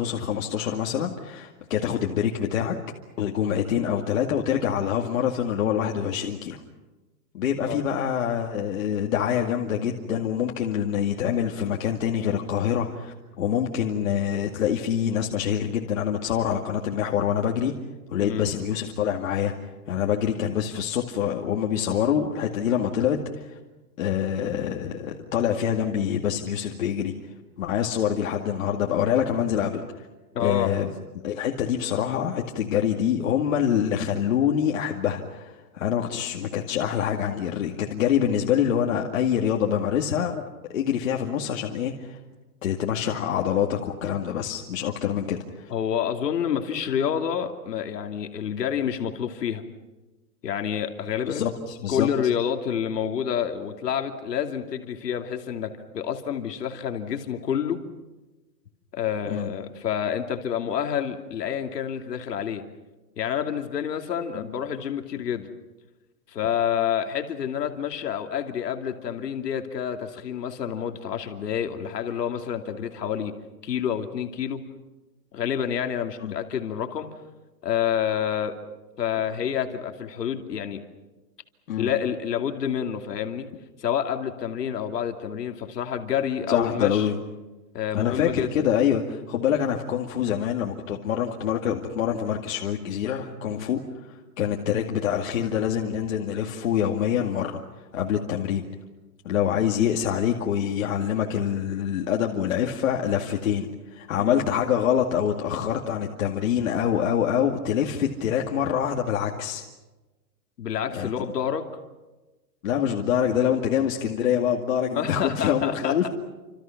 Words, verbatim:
توصل خمستاشر مثلا، كده تاخد البريك بتاعك جمعتين او ثلاثه وترجع على الهاف ماراثون اللي هو ال واحد وعشرين كيلو. بيبقى فيه بقى دعايه جامده جدا، وممكن يتعمل في مكان تاني غير القاهره، وممكن تلاقي فيه ناس مشاهير جدا. انا متصور على قناه المحور وانا بجري ولقيت باسم يوسف طالع معايا، يعني انا بجري كان بس في الصدفه وهم بيصوروا الحته دي لما طلعت طالع فيها جنبي باسم يوسف بيجري معايا. الصور دي لحد النهارده بقى اوريها لك لما انزل اقابلك. اه الحته دي بصراحه، حته الجري دي هم اللي خلوني احبها. انا ما كنتش ما كانتش احلى حاجه عندي الر- كانت الجري بالنسبه لي، اللي هو انا اي رياضه بمارسها اجري فيها في النص عشان ايه؟ ت- تمشي عضلاتك والكلام ده، بس مش اكتر من كده. هو اظن مفيش رياضه ما يعني الجري مش مطلوب فيها. يعني غالبا بالظبط كل بالظبط. الرياضات اللي موجوده واتلعبت لازم تجري فيها، بحيث انك اصلا بيسخن الجسم كله. امم آه، فانت بتبقى مؤهل لايا كان اللي انت داخل عليه. يعني انا بالنسبه لي مثلا بروح الجيم كتير جدا، فحته ان انا اتمشى او اجري قبل التمرين ديت كتسخين مثلا لمده عشر دقائق ولا حاجه، اللي هو مثلا تجريت حوالي كيلو او اتنين كيلو غالبا، يعني انا مش متاكد من الرقم. آه، فهي هتبقى في الحدود يعني، لا امم لابد منه، فاهمني؟ سواء قبل التمرين او بعد التمرين. فبصراحه الجري او صح، المشي ضروري. آه، انا مهم فاكر جدا. كده، ايوه. خد بالك انا في كونغ فو زمان لما كنت بتمرن، كنت مركز بتمرن في مركز شباب الجزيره كونغ فو. كان التراك بتاع الخيل ده لازم ننزل نلفه يوميا مره قبل التمرين. لو عايز يقسى عليك ويعلمك الادب والعفه لفتين. عملت حاجه غلط او اتاخرت عن التمرين او او او تلف التراك مره واحده بالعكس. بالعكس، يعني اللي هو ت- بظهرك. لا مش بضهرك، ده لو انت جاي من اسكندريه بقى بضهرك دي تاخد فيها من الخلف.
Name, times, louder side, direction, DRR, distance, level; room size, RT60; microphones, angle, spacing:
voice 1, 0.0-2.7 3.2-6.6 7.3-17.7 18.1-19.5 19.9-23.6 24.0-27.1 27.6-30.1 30.4-30.9 31.2-40.5 40.7-42.2 42.6-45.7 51.3-52.1 59.3-59.5 64.3-64.5 76.2-76.3 81.7-81.9 86.5-87.2 87.9-93.8 94.1-97.6 97.9-98.7 99.2-109.6 110.9-111.1 112.6-116.1, left 9 dB, 50° left, 1 dB, 2.3 m, -25 dB
voice 2, 30.3-30.7 45.7-49.6 50.4-51.4 51.9-57.8 58.9-62.6 63.2-65.5 66.3-73.3 73.6-74.6 75.3-77.1 77.6-78.6 79.0-80.8 81.8-83.5 83.8-87.1 87.7-88.5 93.5-93.7 104.2-104.5 110.6-111.7 114.9-116.1, left 8 dB, 75° left, 5 dB, 2.8 m, -28 dB
30.0 x 27.0 x 5.9 m, 1.1 s
hypercardioid pair, 170°, 49 cm